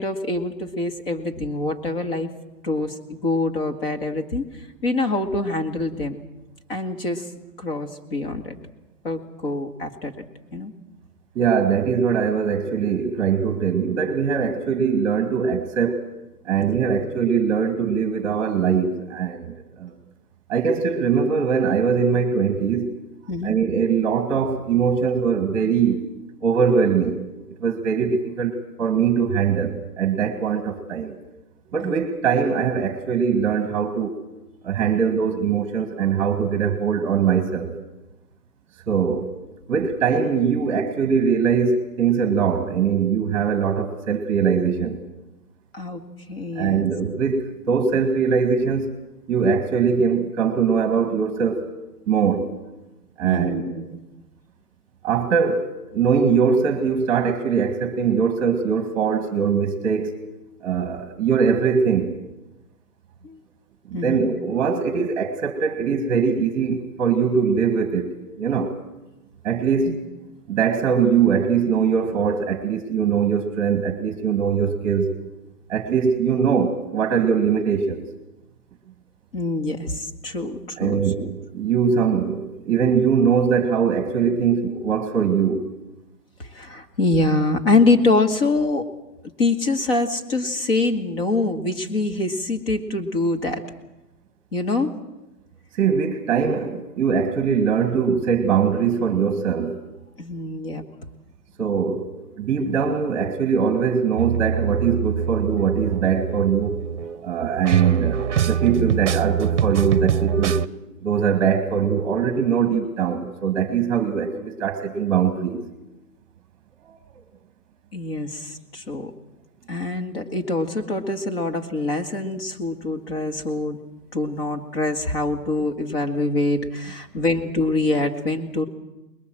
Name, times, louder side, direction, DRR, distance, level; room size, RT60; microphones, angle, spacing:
voice 1, 0.0-2.3 2.6-4.5 4.8-6.2 6.7-7.3 7.6-8.6 9.0-10.1 10.5-10.7 16.6-17.0 23.3-23.6 31.8-32.0 45.7-46.0 46.3-46.9 53.2-53.9 63.2-63.4 63.9-64.2 69.9-70.0 79.3-81.3 86.4-88.9 89.4-93.6 94.5-94.9 100.2-100.8 117.9-119.1 119.7-123.8 124.1-128.6, left 2 dB, 35° left, 5 dB, 2.2 m, -24 dB
voice 2, 11.3-16.1 16.4-19.9 20.5-22.9 23.4-26.1 26.4-31.1 31.7-34.1 34.6-37.7 38.9-39.3 39.7-45.0 46.6-48.9 49.3-51.7 52.1-52.6 53.2-53.8 55.0-60.2 60.6-62.2 63.9-68.7 69.4-70.0 70.5-75.1 75.7-78.0 80.8-81.2 81.5-85.6 95.7-99.8 101.6-106.8 107.2-110.6 111.0-115.7, right 6 dB, 20° right, 8 dB, 1.7 m, -22 dB
sound 1, 104.2-110.7, right 8 dB, 45° right, 0.8 m, -24 dB
24.5 x 21.0 x 7.7 m, 0.97 s
hypercardioid pair, 170°, 49 cm